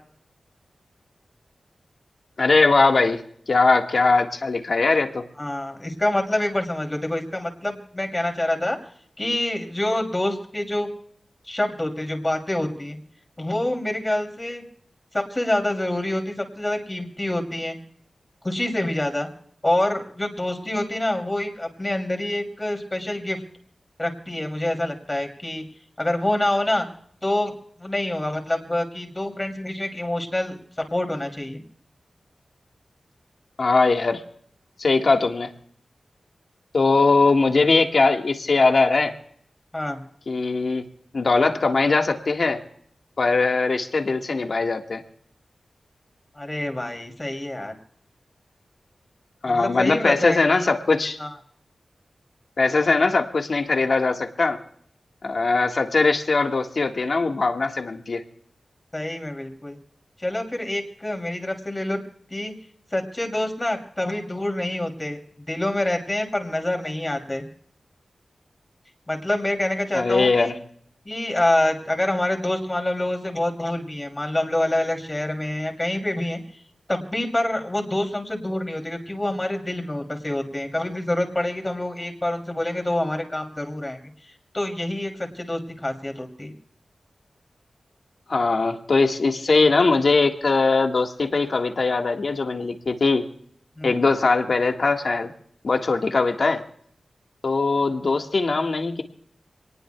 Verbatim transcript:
अरे वाह भाई, क्या क्या अच्छा लिखा है यार ये तो। हाँ, इसका मतलब एक बार समझ लो। देखो, इसका मतलब मैं कहना चाह रहा था कि जो दोस्त के जो शब्द होते हैं, जो बातें होती हैं, वो मेरे ख्याल से सबसे ज्यादा जरूरी होती, सबसे ज्यादा कीमती होती हैं, खुशी से भी ज्यादा। और जो दोस्ती होती है ना, वो एक अपने अंदर ही एक स्पेशल गिफ्ट रखती है। मुझे ऐसा लगता है कि अगर वो ना हो ना, तो वो नहीं होगा। मतलब कि दो फ्रेंड्स के बीच में एक इमोशनल सपोर्ट होना चाहिए। हाँ यार, सही कहा तुमने। तो मुझे भी एक याद इससे याद आ रहा है हाँ। कि दौलत कमाई जा सकती है, पर रिश्ते दिल से निभाए जाते हैं। अरे भाई, सही है यार। हाँ मतलब सही मतलब पैसे बताया। से ना सब कुछ हाँ। पैसे से ना सब कुछ नहीं खरीदा जा सकता। अ, सच्चे रिश्ते और दोस्ती होती है ना, वो भावना से बनती है। सही में, बिल्कुल। चलो फिर एक मेरी तरफ से ले लो कि सच्चे दोस्त ना कभी दूर नहीं होते, दिलों में रहते हैं पर नजर नहीं आते। मतलब मैं कहने का चाहता अरे हूँ कि यार। कि अ, अगर हमारे दोस्त मान लो हम लोगों से बहुत दूर भी हैं, मान लो हम लोग अलग अलग शहर में हैं या कहीं पे भी हैं, तब भी पर वो दोस्त हमसे दूर नहीं होते, क्योंकि वो हमारे दिल में हो- बसे होते हैं। कभी भी जरूरत पड़ेगी तो हम लोग एक बार उनसे बोलेंगे तो वो हमारे काम जरूर आएंगे। तो यही एक सच्चे दोस्त की खासियत होती है। हाँ, तो इस इससे ही ना मुझे एक अ, दोस्ती पे ही कविता याद आ रही है जो मैंने लिखी थी। एक हम्म। दो साल पहले था शायद। बहुत छोटी कविता है। तो दोस्ती नाम नहीं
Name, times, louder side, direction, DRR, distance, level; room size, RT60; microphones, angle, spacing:
voice 1, 2.4-3.2 3.5-5.3 33.6-34.2 34.8-35.5 36.7-39.1 40.3-40.8 41.1-42.6 43.2-45.0 49.4-51.2 52.6-54.6 55.2-58.2 69.9-70.5 88.3-93.2 93.8-95.3 95.6-96.6 97.4-99.0, left 3 dB, 60° left, 4 dB, 1.7 m, -20 dB
voice 2, 5.4-8.8 9.2-10.9 11.4-13.0 13.4-14.6 15.1-17.8 18.4-19.3 19.6-23.4 24.0-25.6 26.0-26.9 27.2-30.6 30.9-31.6 39.7-40.0 46.3-47.7 49.4-50.7 51.2-51.3 58.9-59.8 60.2-62.0 62.3-62.5 62.9-67.5 69.1-70.5 71.0-76.6 76.9-86.5 93.8-93.9, left 1 dB, 20° left, 4 dB, 3.0 m, -26 dB
26.5 x 19.5 x 2.3 m, 0.64 s
wide cardioid pair, 105°, 0 cm